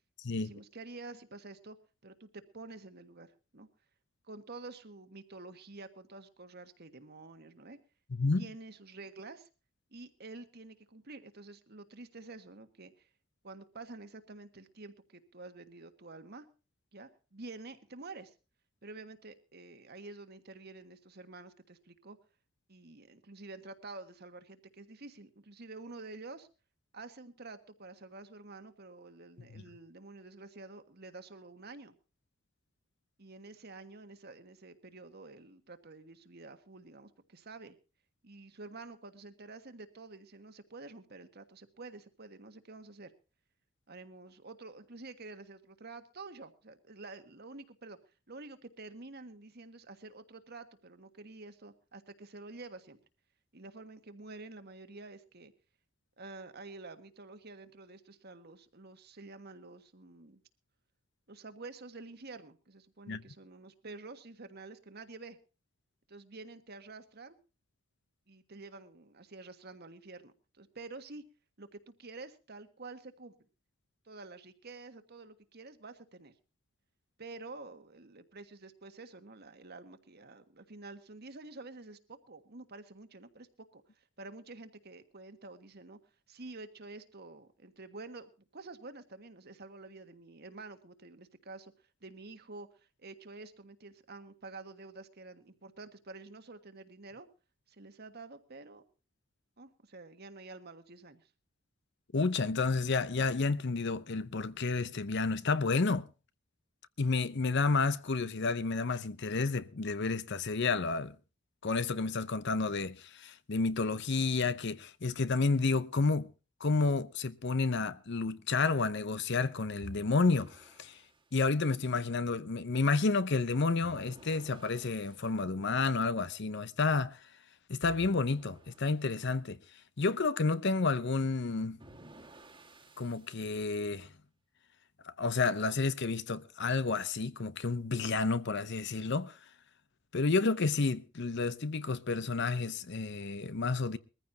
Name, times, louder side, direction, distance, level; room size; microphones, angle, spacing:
voice 1, 0.4-1.8 2.0-3.7 4.3-7.8 8.4-9.5 9.9-13.1 13.4-16.5 16.9-18.3 18.8-22.2 22.7-26.5 26.9-31.9 33.2-37.8 38.2-43.1 43.9-53.0 53.5-55.5 56.2-60.4 61.3-65.4 66.1-67.4 68.3-71.2 71.6-73.3 74.0-76.3 77.2-83.5 83.7-86.0 86.3-97.3 97.7-98.8 99.6-101.3, right 3 dB, 50° right, 1.5 m, -49 dB
voice 2, 8.1-8.4 63.1-63.2 102.1-106.1 107.0-111.2 111.6-116.3 116.6-121.0 121.3-127.2 127.7-129.6 130.0-131.8 133.0-134.1 135.0-139.4 140.1-144.0, left 4 dB, 55° left, 0.7 m, -30 dB
sound 1, 119.8-121.2 123.8-125.3 127.8-129.2 131.8-133.4, right 1 dB, 25° right, 1.7 m, -54 dB
22.0 x 15.0 x 2.8 m
head